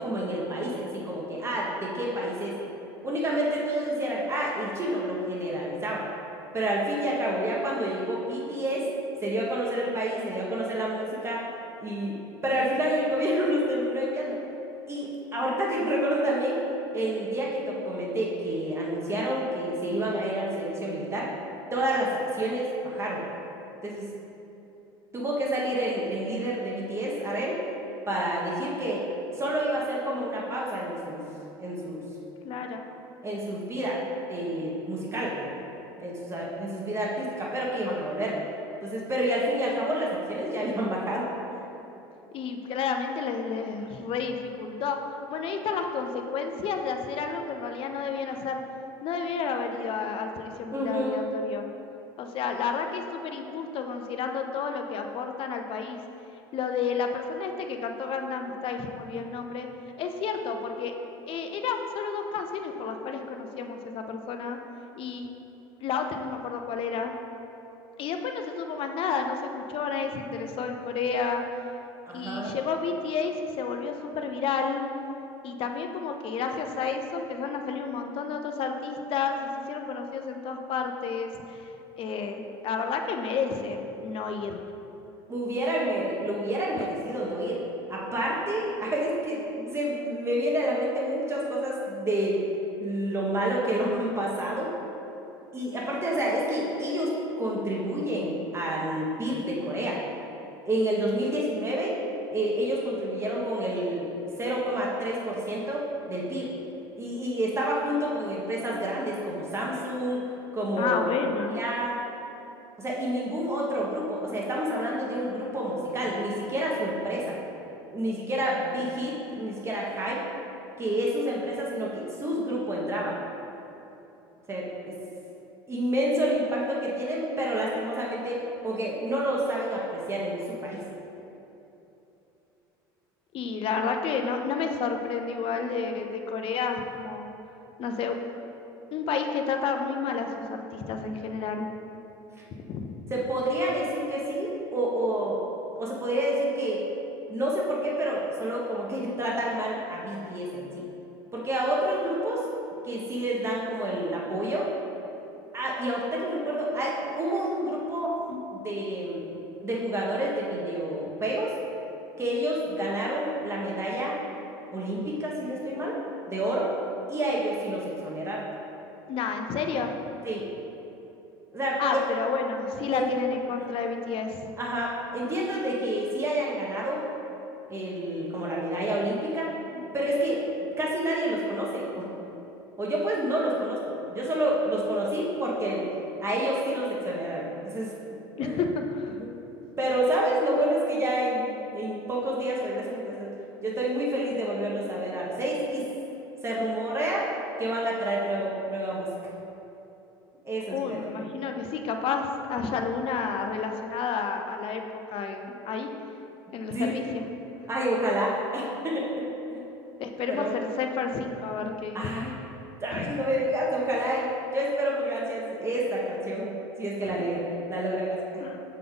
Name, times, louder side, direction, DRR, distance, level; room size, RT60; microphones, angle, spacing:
voice 1, 0.0-2.6 3.0-6.0 6.5-8.9 9.2-11.4 11.8-14.4 14.9-16.6 16.9-21.3 21.7-23.2 23.8-24.1 25.1-27.6 28.1-29.1 29.3-31.2 31.6-32.0 33.2-34.0 34.3-35.5 36.0-38.4 38.8-41.3 50.7-51.2 72.1-72.5 85.3-87.6 87.9-92.4 92.8-94.7 95.5-100.0 100.6-102.0 102.3-104.1 104.4-105.8 106.1-106.5 107.0-110.2 110.5-111.0 111.5-112.0 112.8-117.4 117.9-120.2 120.8-123.1 124.5-125.0 125.7-130.8 143.1-145.4 145.8-146.8 147.3-150.7 151.3-152.5 152.8-154.7 155.5-158.1 158.5-159.3 159.6-161.5 162.2-164.2 164.7-166.0 166.3-166.7 167.1-168.5 170.2-170.5 171.5-171.8 172.9-173.1 174.6-177.1 177.7-179.5 179.9-182.1 182.8-185.9 186.2-187.9 188.4-188.6 189.2-189.3 189.8-193.4 193.6-195.8 196.4-197.3 197.6-199.1 200.4-201.0 206.7-207.1 207.7-209.6 210.3-210.5 211.9-212.3 212.8-218.4, right 1 dB, 20° right, -4 dB, 1.4 m, -29 dB
voice 2, 32.4-32.9 42.3-45.0 45.3-48.6 49.0-51.6 52.2-56.0 56.5-59.7 60.0-60.9 61.3-64.6 65.0-65.3 65.8-67.1 68.0-69.4 69.7-71.4 72.1-74.8 75.4-81.7 82.0-84.6 88.7-89.1 101.3-101.5 110.8-111.6 133.3-137.3 137.8-138.2 138.9-141.7 142.6-143.0 158.3-158.4 169.1-169.9 171.8-174.5 179.7-179.9 188.4-189.1 200.7-204.8 205.1-205.9 206.5-207.2 210.0-212.3 212.9-213.1 217.0-217.1 218.4-218.6, left 5 dB, 50° left, 5 dB, 0.7 m, -31 dB
6.7 x 5.5 x 3.9 m, 3.0 s
hypercardioid pair, 75°, 12 cm